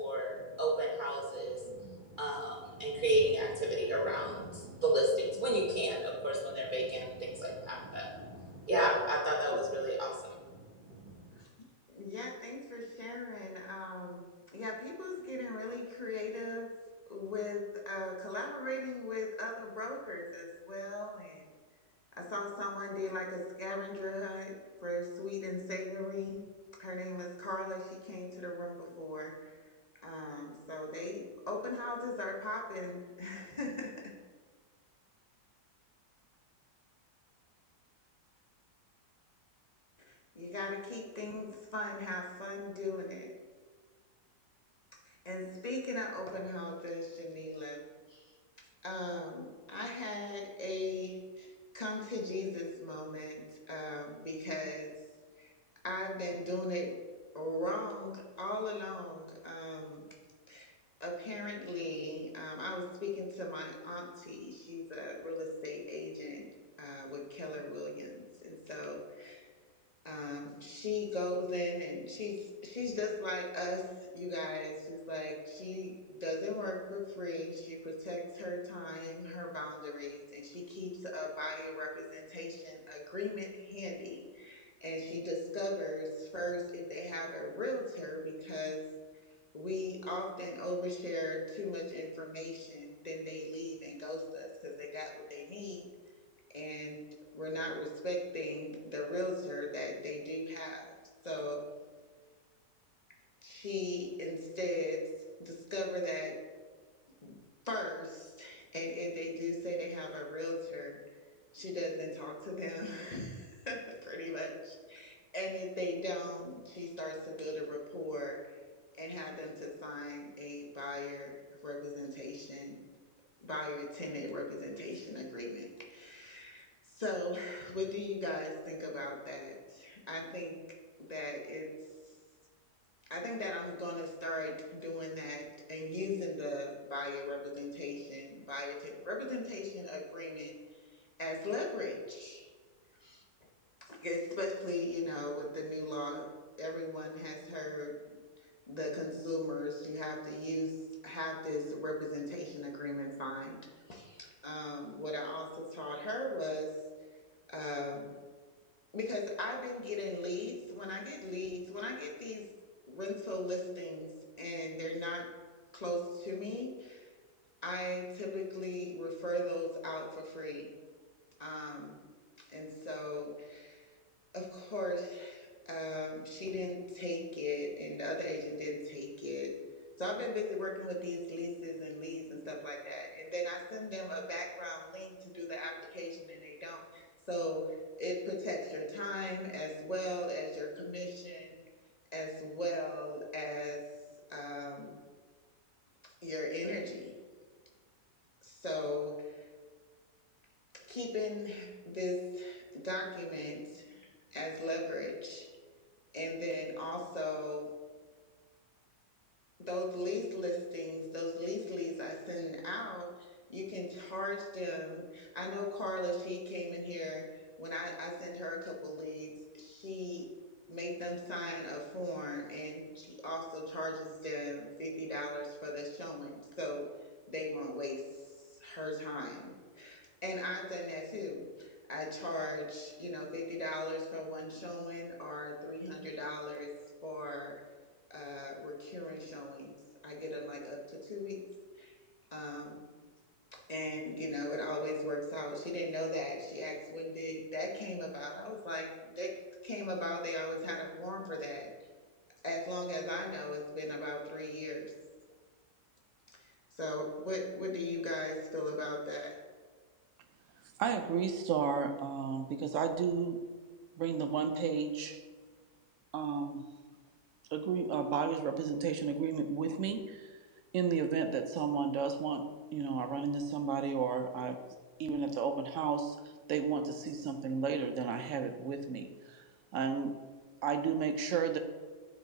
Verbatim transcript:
for open houses um, and creating activity around the listings when you can, of course, when they're vacant, things like that. But yeah, I thought that was really awesome. Yeah, thanks for sharing. Um, yeah, people's getting really creative with uh, collaborating with other brokers as well. And I saw someone did like a scavenger hunt for sweet and savory. Her name is Carla. She came to the room before. Um, so they open houses are popping. You gotta keep things fun, have fun doing it. And speaking of open houses, Janila, um, I had a come to Jesus moment um, because I've been doing it wrong all along. Um, apparently, um, I was speaking to my auntie. She's a real estate agent uh, with Keller Williams, and so um, she goes in and she's she's just like us, you guys. She's like she doesn't work for free. She protects her time, her boundaries, and she keeps a buyer representation agreement handy. And she discovers first if they have a realtor, because we often overshare too much information, then they leave and ghost us because they got what they need, and we're not respecting the realtor that they do have. So she instead discovered that first, and if they do say they have a realtor, she doesn't talk to them pretty much. And if they don't, she starts to build a rapport and have them to sign a buyer representation, buyer tenant representation agreement. So what do you guys think about that? I think that it's, I think that I'm gonna start doing that and using the buyer representation, buyer tenant representation agreement as leverage. Especially, you know, with the new law, everyone has heard, the consumers, you have to use, have this representation agreement signed. Um, what I also taught her was, um, because I've been getting leads, when I get leads, when I get these rental listings and they're not close to me, I typically refer those out for free. Um, and so, of course, um, she didn't take it, and the other agent didn't take it. So I've been busy working with these leases and leads and stuff like that. And then I send them a background link to do the application, and they don't. So it protects your time as well as your commission, as well as um, your energy. So keeping this document as leverage, and then also those lease listings, those lease leads I send out, you can charge them. I know Carla, she came in here when I, I sent her a couple leads, she made them sign a form, and she also charges them fifty dollars for the showing, so they won't waste her time. And I've done that too. I charge, you know, fifty dollars for one showing, or three hundred dollars for uh, recurring showings. I get them like up to two weeks. Um, and, you know, it always works out. She didn't know that. She asked, when did that came about? I was like, that came about, they always had a form for that. As long as I know, it's been about three years. So what, what do you guys feel about that? I agree, Star, um, because I do bring the one-page um, agree, uh, buyer's representation agreement with me in the event that someone does want, you know, I run into somebody, or I, even at the open house, they want to see something later, then I have it with me. And I do make sure that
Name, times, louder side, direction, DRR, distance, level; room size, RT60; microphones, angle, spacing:
voice 1, 0.0-11.1, right 1 dB, 35° right, -4 dB, 0.9 m, -33 dB
voice 2, 11.9-14.3 14.5-16.7 17.1-21.5 22.2-26.5 26.8-29.7 30.0-34.1 40.1-43.3 45.0-48.4 48.8-54.9 55.4-55.5 55.8-57.0 57.3-60.1 60.5-60.7 61.0-66.5 66.8-69.5 70.0-88.8 89.5-95.8 96.5-97.1 97.3-100.9 101.2-101.7 103.4-105.1 105.4-106.4 107.2-107.4 107.6-111.0 111.5-118.6 119.0-122.8 123.5-131.7 133.1-142.5 143.0-143.2 143.8-146.3 146.6-148.0 148.4-153.6 153.9-156.8 157.5-158.1 158.9-162.5 162.9-165.3 165.7-167.1 167.6-170.7 171.4-172.0 172.4-173.9 174.3-179.5 180.0-191.6 192.1-193.9 194.3-195.0 196.0-197.1 198.4-199.5 200.7-205.5 206.1-207.7 209.6-220.3 220.7-226.9 227.3-236.7 237.0-237.6 238.1-241.4 241.7-242.0 242.3-242.8 243.5-249.3 249.6-251.7 252.4-254.9 256.3-259.4, left 1 dB, 35° left, -1 dB, 0.7 m, -39 dB
voice 3, 260.8-263.4 264.0-265.2 266.1-266.6 267.5-270.3 270.7-274.6 275.0-276.2 276.5-279.4 279.7-280.1 280.6-281.6, right 6 dB, 65° right, 8 dB, 0.8 m, -33 dB
9.0 x 4.8 x 3.9 m, 1.5 s
omnidirectional pair, 1.8 m